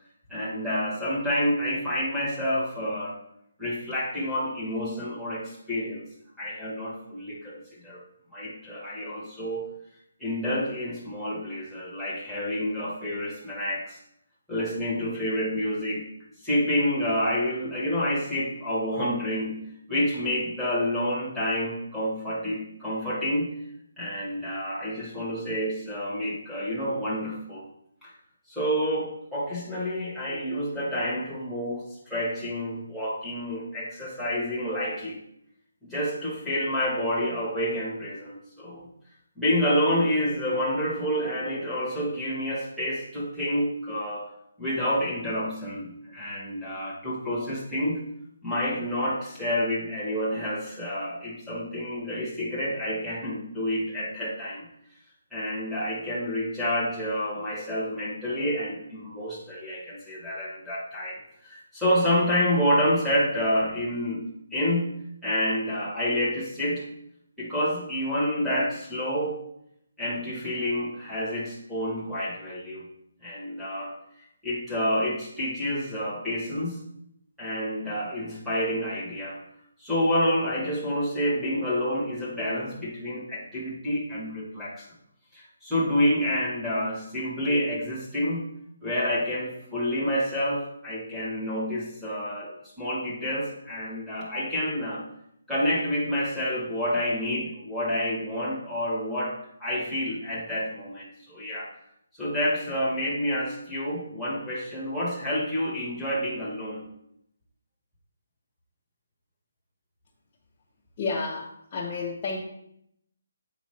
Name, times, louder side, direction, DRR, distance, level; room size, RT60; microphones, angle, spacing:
voice 1, 0.3-3.2 3.6-6.1 6.4-8.0 8.3-9.7 10.2-14.0 14.5-16.1 16.4-19.6 19.9-23.5 24.0-27.7 28.0-28.1 28.5-35.2 35.8-38.9 39.4-44.3 44.6-48.0 48.4-54.6 55.3-64.9 65.2-66.9 67.4-69.4 70.0-72.8 73.2-74.0 74.4-76.8 77.4-79.4 79.8-84.9 85.3-88.4 88.8-95.1 95.5-101.7 102.1-106.8, equal, ahead, -9 dB, 1.1 m, -28 dB
voice 2, 111.0-112.4, left 4 dB, 20° left, -6 dB, 0.7 m, -31 dB
7.8 x 4.7 x 3.1 m, 0.74 s
hypercardioid pair, 175°, 0 cm